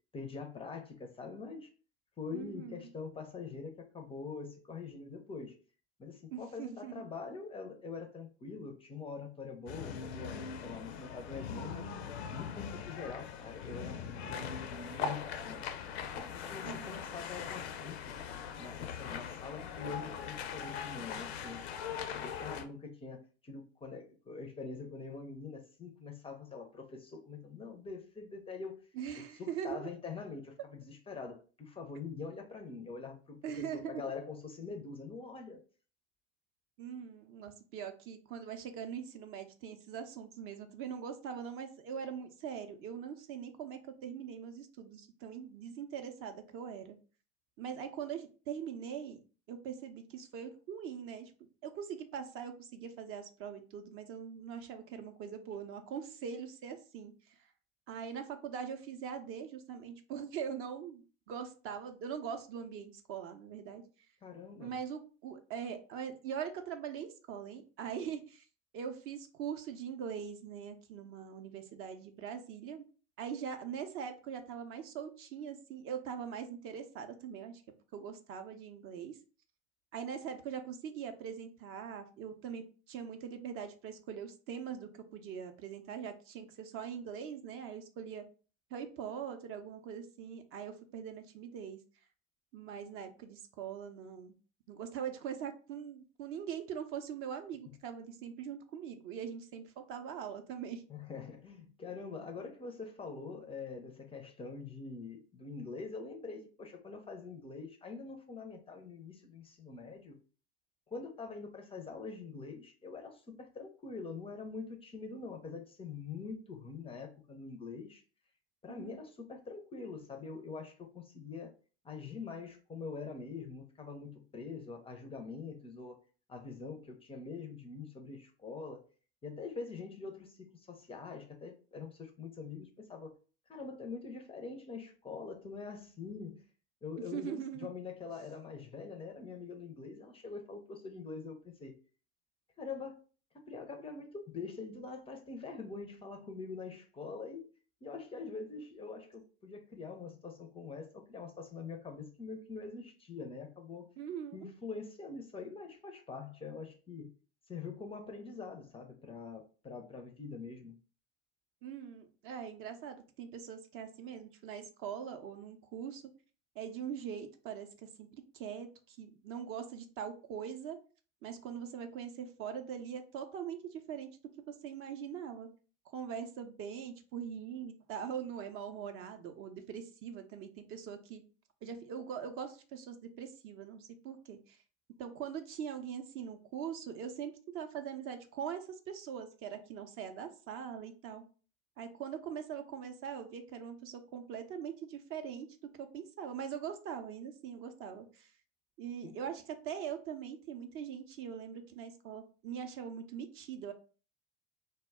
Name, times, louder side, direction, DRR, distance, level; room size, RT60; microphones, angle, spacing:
voice 1, 0.1-1.7 2.2-5.6 6.0-10.4 10.6-11.9 12.3-15.7 16.3-18.1 18.6-21.6 22.1-28.8 29.1-35.6 64.2-64.8 100.9-110.2 110.9-118.0 118.6-121.5 121.8-126.0 126.3-128.8 129.2-133.1 133.5-136.4 136.8-141.7 142.6-143.0 143.5-147.5 147.8-153.8 154.3-157.1 157.5-160.7 199.0-199.1, left 4 dB, 20° left, 4 dB, 0.4 m, -44 dB
voice 2, 2.3-2.8 6.3-7.1 16.6-17.0 29.0-29.9 33.4-34.0 36.8-47.0 47.6-49.2 49.5-51.3 51.6-57.3 57.9-63.8 64.6-68.4 68.7-72.9 73.2-77.6 77.9-79.2 79.9-88.3 88.7-91.8 92.5-94.4 94.7-100.9 118.8-119.0 137.1-137.7 154.0-154.5 161.6-166.0 166.6-168.1 168.3-170.8 171.2-174.1 174.5-175.5 175.9-181.2 181.6-184.6 185.0-191.2 191.8-198.3 198.8-203.7, right 8 dB, 45° right, 6 dB, 0.5 m, -42 dB
sound 1, 9.7-22.6, left 7 dB, 75° left, 0.5 m, -41 dB
2.1 x 2.1 x 3.4 m, 0.37 s
figure-of-eight pair, 75°, 32 cm